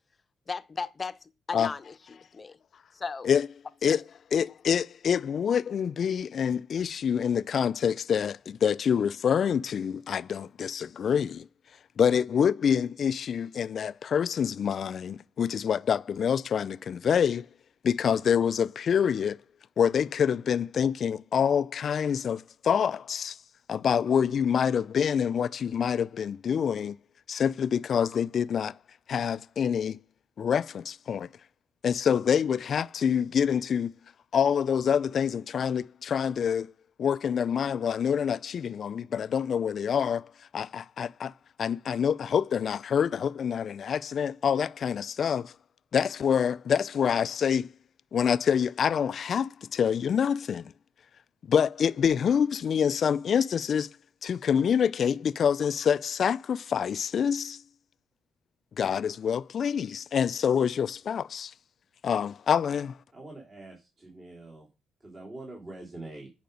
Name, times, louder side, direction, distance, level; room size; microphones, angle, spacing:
voice 1, 0.5-2.6 2.9-3.3 3.9-4.0, left 4 dB, 35° left, 0.7 m, -36 dB
voice 2, 4.3-11.5 12.0-17.5 17.8-19.4 19.8-23.4 23.7-27.0 27.3-28.8 29.1-30.0 30.4-31.3 31.8-33.9 34.3-36.7 37.0-41.3 41.6-45.5 45.9-47.7 48.1-50.7 51.5-53.9 54.2-57.6 58.8-61.5 62.0-63.0, left 7 dB, 55° left, 0.3 m, -26 dB
voice 3, 63.1-64.7 65.0-66.3, right 2 dB, 35° right, 2.9 m, -44 dB
9.1 x 5.0 x 5.2 m
cardioid pair, 90°, 0 cm